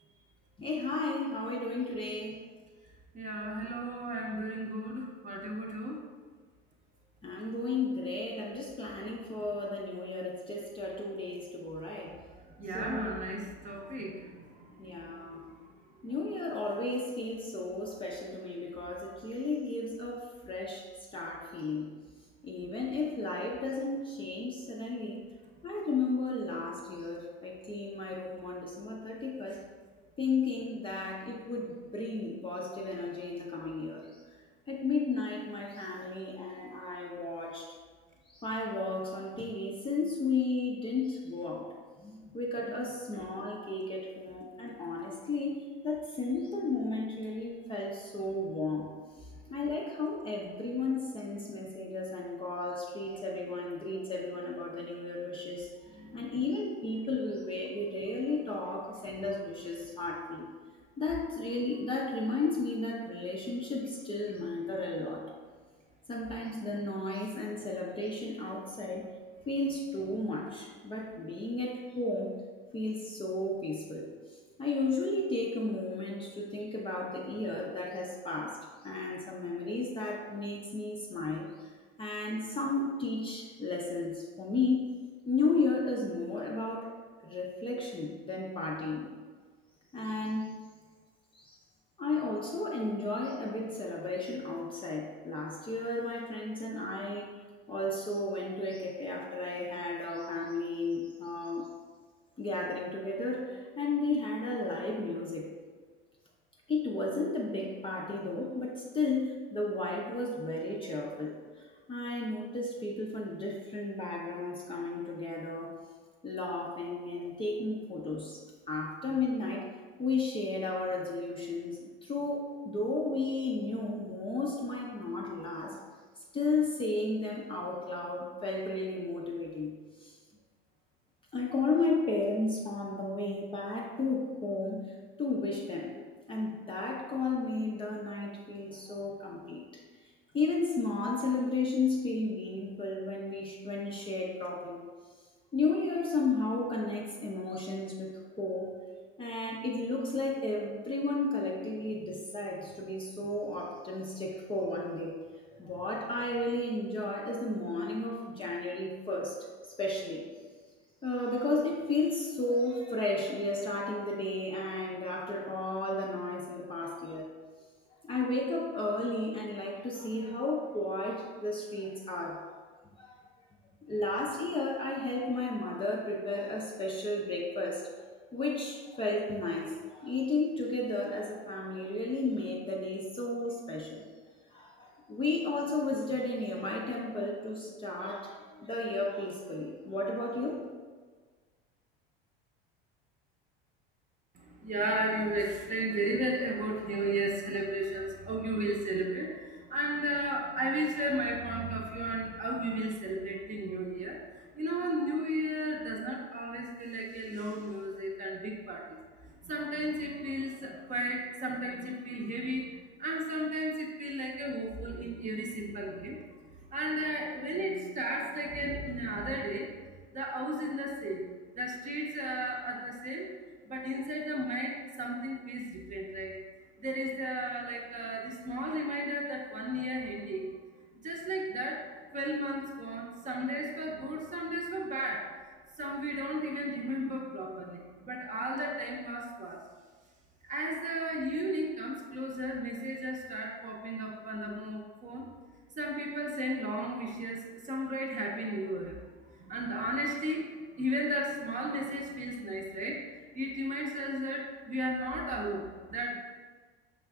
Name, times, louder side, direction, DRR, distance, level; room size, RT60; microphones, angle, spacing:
voice 1, 0.6-2.4 7.2-12.1 12.7-13.1 14.8-15.4 16.0-21.9 22.4-25.2 25.6-29.6 30.2-34.4 34.7-37.7 38.3-41.7 42.0-48.9 49.5-55.7 56.1-60.5 61.0-65.2 66.1-69.1 69.5-72.3 72.7-81.7 82.0-84.8 85.3-86.9 87.2-89.1 89.9-90.5 91.3-91.6 92.0-97.3 97.7-101.7 102.4-105.5 106.7-115.7 116.2-119.7 120.0-125.8 126.3-129.7 130.0-130.2 131.3-135.9 136.3-144.8 145.5-148.1 148.4-148.7 149.2-155.2 155.6-159.4 159.8-160.2 161.0-167.3 168.1-172.6 173.0-173.2 173.9-184.0 184.5-190.6, left 3 dB, 15° left, -2 dB, 0.6 m, -34 dB
voice 2, 3.1-6.0 12.3-15.7 16.0-16.1 43.1-43.2 53.1-53.4 56.0-56.4 59.2-59.3 194.3-209.0 209.3-216.3 216.7-219.7 220.1-221.3 221.6-223.3 223.6-226.4 226.8-230.5 231.0-231.8 232.1-235.3 235.8-239.6 240.4-245.3 245.8-249.0 249.3-256.1, right 1 dB, 25° right, -1 dB, 0.8 m, -35 dB
5.4 x 3.3 x 2.3 m, 1.5 s
hypercardioid pair, 75°, 30 cm